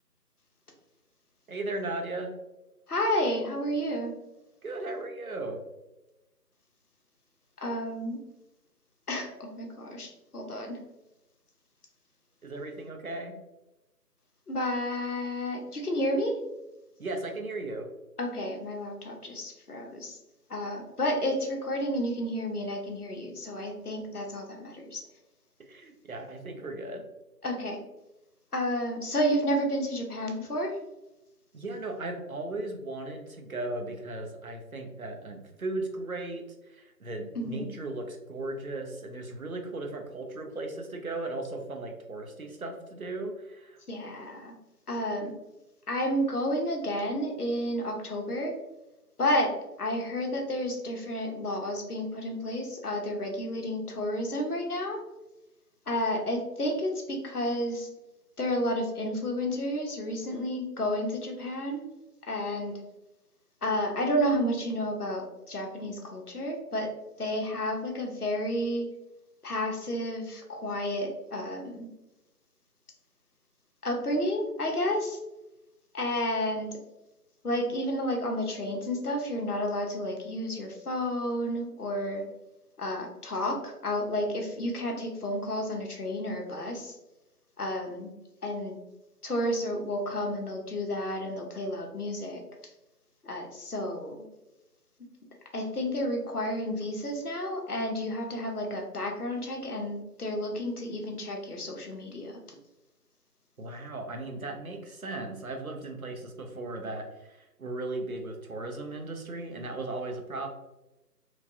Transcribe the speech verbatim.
Hey there, Nadia. Hi, how are you? Good, how are you? Um, oh my gosh, hold on. Is everything okay? My, you can hear me? Yes, I can hear you. Okay, my laptop just froze. Uh, but it's recording and you can hear me and I can hear you, so I think that's all that matters. Yeah, I think we're good. Okay, um, so you've never been to Japan before? Yeah, no, I've always wanted to go because I think that uh, the food's great, the Mm-hmm. nature looks gorgeous, and there's really cool different cultural places to go and also fun like touristy stuff to do. Yeah. Um, I'm going again in October, but I heard that there's different laws being put in place. Uh, they're regulating tourism right now. Uh, I think it's because there are a lot of influencers recently going to Japan, and uh, I don't know how much you know about Japanese culture, but they have like a very passive, quiet um, upbringing, I guess. And like even like on the trains and stuff, you're not allowed to like use your phone or uh, talk out. Like if you can't take phone calls on a train or a bus, um, and tourists are, will come and they'll do that and they'll play loud music. Uh, so I think they're requiring visas now, and you have to have like a background check, and they're looking to even check your social media. Wow, I mean, that makes sense. I've lived in places before that were really big with tourism industry, and that was always a problem.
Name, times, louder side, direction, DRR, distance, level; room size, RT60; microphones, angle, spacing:
voice 1, 1.5-2.3 4.6-5.6 12.4-13.3 17.0-17.9 25.6-27.0 31.5-43.8 103.6-110.5, right 2 dB, 60° right, 3 dB, 0.6 m, -36 dB
voice 2, 2.9-4.1 7.6-8.2 9.1-10.8 14.5-16.4 18.2-20.2 20.5-25.0 27.4-27.8 28.5-30.7 37.4-37.7 43.9-44.6 44.9-45.3 45.9-48.5 49.2-49.5 49.8-55.0 55.9-57.9 58.4-61.8 62.3-62.7 63.6-66.9 67.2-68.9 69.4-71.9 73.8-75.2 75.9-76.7 77.4-82.2 82.8-87.0 87.6-88.1 88.4-88.8 89.2-92.4 93.2-94.1 95.5-102.6, equal, 65° left, 1 dB, 0.8 m, -31 dB
3.0 x 2.5 x 2.5 m, 0.97 s
figure-of-eight pair, 170°, 49 cm